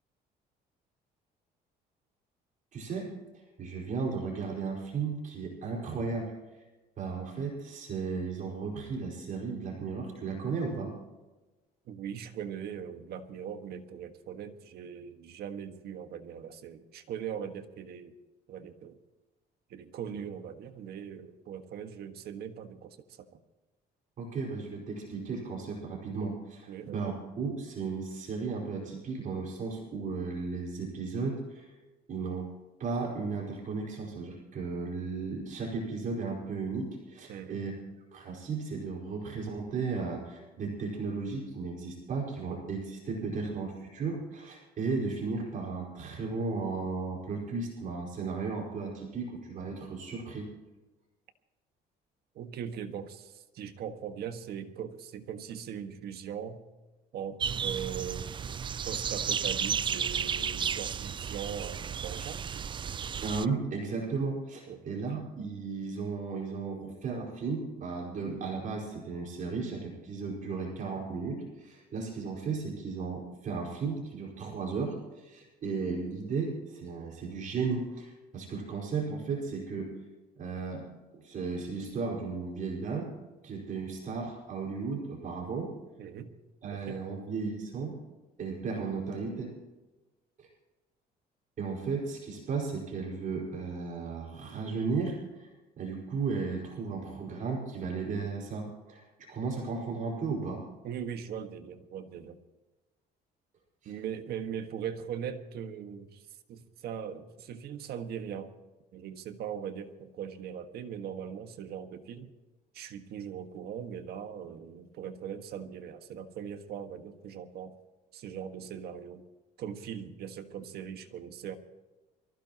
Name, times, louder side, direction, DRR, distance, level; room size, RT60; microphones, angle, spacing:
voice 1, 2.7-3.1 3.6-6.3 7.0-10.9 24.2-31.7 32.1-32.5 32.8-37.8 38.1-50.5 63.2-79.9 80.3-80.9 81.1-83.1 83.4-85.7 86.6-88.0 88.4-89.5 90.4-90.5 91.6-95.5 95.8-100.6 103.8-103.9, right 4 dB, 50° right, -2 dB, 5.0 m, -35 dB
voice 2, 11.9-18.2 18.5-19.0 19.7-23.4 26.7-27.2 37.3-37.7 52.3-56.6 57.1-58.2 58.8-62.4 64.7-65.0 86.0-86.3 86.7-87.0 100.8-102.4 103.8-106.2 106.5-108.5 108.9-112.3 112.7-117.8 118.1-119.2 119.6-121.5, right 8 dB, 70° right, 7 dB, 1.6 m, -40 dB
sound 1, 57.4-63.5, right 7 dB, 30° right, 0.4 m, -33 dB
24.0 x 15.5 x 3.0 m, 1.1 s
cardioid pair, 110°, 17 cm